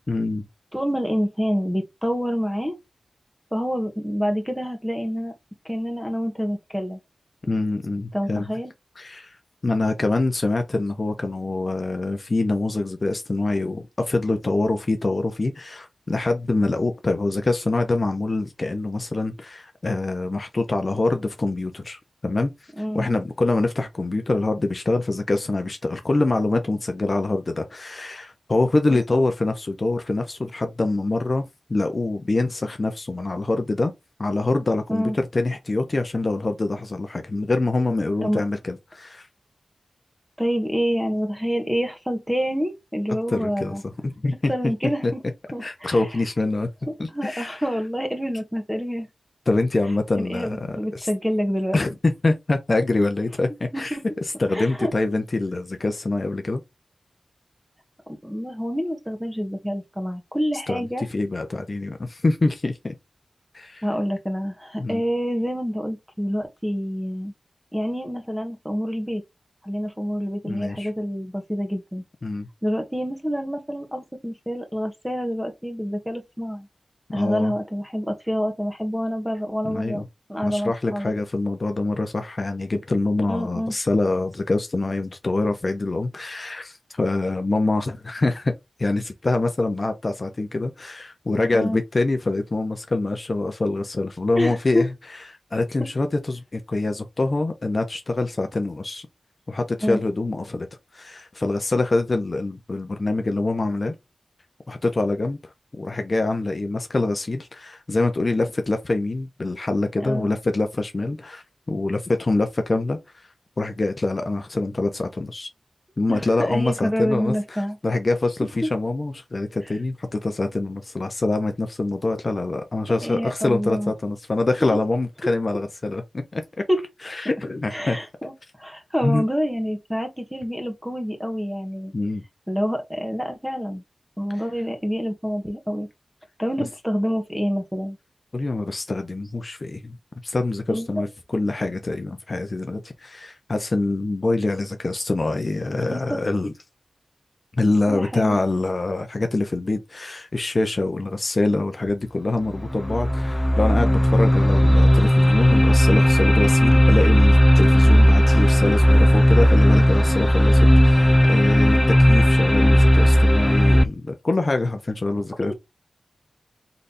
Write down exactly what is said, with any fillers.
مم. طول ما الانسان بيتطور معاه، فهو بعد كده هتلاقي ان انا كاننا انا وانت بنتكلم. مم. مم. انت متخيل؟ فهمتك. ما انا كمان سمعت ان هو كانوا آه، في نموذج ذكاء اصطناعي وفضلوا يطوروا فيه يطوروا فيه لحد ما لقوه. طيب هو الذكاء الاصطناعي ده معمول كأنه مثلا آه، محطوط على هارد في كمبيوتر، تمام؟ امم. واحنا كل ما نفتح الكمبيوتر الهارد بيشتغل، فالذكاء الاصطناعي بيشتغل، كل معلوماته متسجلة على الهارد ده. هو فضل يطور في نفسه يطور في نفسه لحد ما مرة لقوه بينسخ نفسه من على الهارد ده على هارد على امم. كمبيوتر تاني احتياطي، عشان لو الهارد ده حصل له حاجة من غير ما هما ما يقولوا له طب تعمل كده. طيب ايه يعني متخيل ايه يحصل تاني اللي أكتر هو من كده صح؟ اكتر من كده؟ تخوفنيش منه. والله ارمي المكنسة ارمي. طب انتي عامة الايه آه، است- بتسجل لك دلوقتي. أجري ولا ايه طيب؟ استخدمتي طيب انتي الذكاء الصناعي قبل كده؟ ما هو مين ما استخدمش الذكاء الاصطناعي كل استخدمتيه حاجة؟ في ايه بقى؟ تعديني بقى. هقول لك انا مم. إيه زي ما انت قلت دلوقتي، يعني مثلا في امور البيت، خلينا في امور البيت اللي هي ماشي. الحاجات البسيطة جدا. مم. دلوقتي مثلا مثلا ابسط مثال الغسالة دلوقتي بالذكاء الاصطناعي، اشغلها اه. وقت ما احب، اطفيها وقت ما احب، وانا بره وانا بره ايوه. قاعدة مع اشرح لك اصحابي. حاجة في الموضوع ده مرة، صح؟ يعني جبت لماما م- م- غسالة بذكاء اصطناعي متطورة في عيد الأم. فماما يعني سبتها مثلا معاها بتاع ساعتين كده، وراجع م. البيت تاني فلقيت ماما ماسكة المقشة واقفة الغسالة، فبقول لها ماما في ايه؟ قالت لي مش راضية تظبط، هي ظبطها إنها تشتغل ساعتين ونص، وحطت فيها م. الهدوم وقفلتها. فالغسالة خدت ال- ال- البرنامج اللي ماما عاملاه وحطيته على جنب، وراحت جاية عاملة ايه، ماسكة الغسيل زي ما تقولي، لفت لفة يمين بالحلة كده اه. ولفت لفة شمال، ولفتهم لفة كاملة، وراحت جاية قالت لا لا أنا هغسلهم ثلاث ساعات ونص. هما قالت لا لا هما هي ساعتين قررت ونص. بنفسها. راحت جايه فصل الفيشه ماما وشغلتها تاني وحطيتها ساعتين ونص، الغسالة عملت نفس الموضوع، قالت لا لا لا انا مش هغسل- يا اغسلهم ثلاث الله. ساعات ونص، فانا داخل على ماما بتتخانق مع الغسالة. هو الموضوع يعني ساعات كتير بيقلب كوميدي قوي يعني. مم. اللي هو آه، لا فعلا الموضوع بيبقى- بيقلب كوميدي قوي. طب انتوا بس بتستخدمه في ايه مثلا؟ قولي ما بستخدمهوش في ايه؟ بستخدم الذكاء الاصطناعي في كل حاجة تقريبا في حياتي دلوقتي. حاسس ان موبايلي عليه ذكاء اصطناعي، آه، ال ال- كل بتاع حاجة. ال- الحاجات اللي في البيت، الشاشة والغسالة والحاجات دي كلها مربوطة ببعض. لو أنا قاعد بتفرج على التلفزيون والغسالة خلصت غسيل، بلاقي التلفزيون بعت لي رسالة صغيرة فوق كده خلي بالك الغسالة خلصت. آه، التكييف شغال بالذكاء الاصطناعي، ال- كل حاجة حرفيا شغال بالذكاء.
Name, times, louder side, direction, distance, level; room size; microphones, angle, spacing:
voice 1, 0.1-0.5 7.4-8.5 9.0-9.4 9.6-22.5 22.9-33.9 34.2-39.3 43.3-43.7 44.0-44.5 45.0-45.1 45.6-46.7 47.0-47.6 49.5-51.1 51.7-54.0 54.4-56.6 60.7-62.9 63.5-63.8 64.8-65.0 70.5-70.9 72.2-72.5 77.1-77.5 79.6-80.1 80.4-88.5 88.8-94.9 95.5-99.1 99.5-100.7 100.9-103.9 104.7-105.4 105.8-113.3 113.6-115.5 116.0-126.0 126.3-126.4 127.0-128.0 129.0-129.2 131.9-132.2 138.3-140.0 140.2-146.5 147.5-165.5, left 2 dB, 40° left, 0.8 m, -25 dB
voice 2, 0.7-2.8 3.5-5.3 5.6-7.0 8.1-8.7 22.8-23.0 28.9-29.2 34.9-35.2 38.2-38.4 40.4-43.8 44.5-45.2 45.5-46.1 46.9-49.1 50.2-51.8 53.7-54.0 54.5-54.9 58.1-61.0 63.8-67.3 67.7-69.2 69.6-72.0 72.6-76.7 77.1-80.0 80.3-81.1 83.3-83.7 91.5-91.8 94.3-94.8 99.8-100.0 110.0-110.3 116.1-117.8 118.4-118.7 123.0-123.9 124.6-124.7 126.7-126.9 127.7-128.3 128.6-131.9 132.5-133.8 134.2-135.9 136.4-138.0 140.7-141.0 145.9-146.2 147.9-148.4 165.4-165.5, equal, 5° right, 1.3 m, -27 dB
sound 1, 151.9-152.0 152.5-163.9, equal, 15° left, 0.4 m, -16 dB
4.0 x 3.3 x 4.0 m
wide cardioid pair, 100°, 0 cm